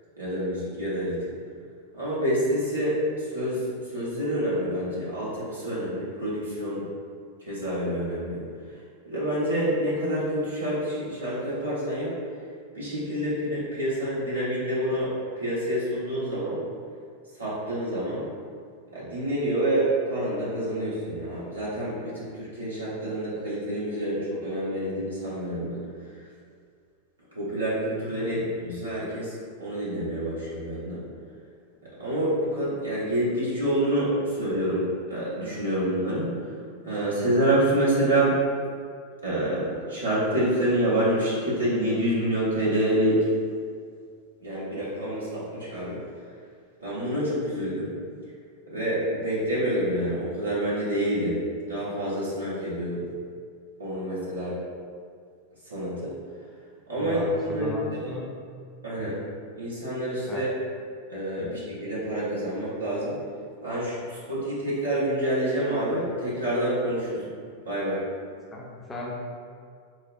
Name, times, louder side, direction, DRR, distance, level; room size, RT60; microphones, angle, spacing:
voice 1, 0.2-1.3 1.9-6.8 7.4-8.4 8.7-8.8 9.0-12.1 12.7-16.6 17.4-18.3 18.9-25.8 26.1-26.2 27.3-29.3 29.6-31.0 32.0-36.3 36.8-38.4 39.2-43.2 44.4-46.0 46.8-47.9 48.7-51.4 51.7-53.1 53.8-54.6 55.7-56.1 56.9-57.7 58.0-58.1 58.8-59.2 59.6-60.5 61.1-63.2 63.6-67.3 67.6-68.0, right 1 dB, 75° right, -9 dB, 1.2 m, -27 dB
voice 2, 56.9-58.3 59.0-59.1 60.2-60.4 61.4-61.5 68.5-69.1, left 2 dB, 15° left, -4 dB, 0.6 m, -36 dB
4.2 x 2.1 x 2.6 m, 2.1 s
figure-of-eight pair, 90°, 0 cm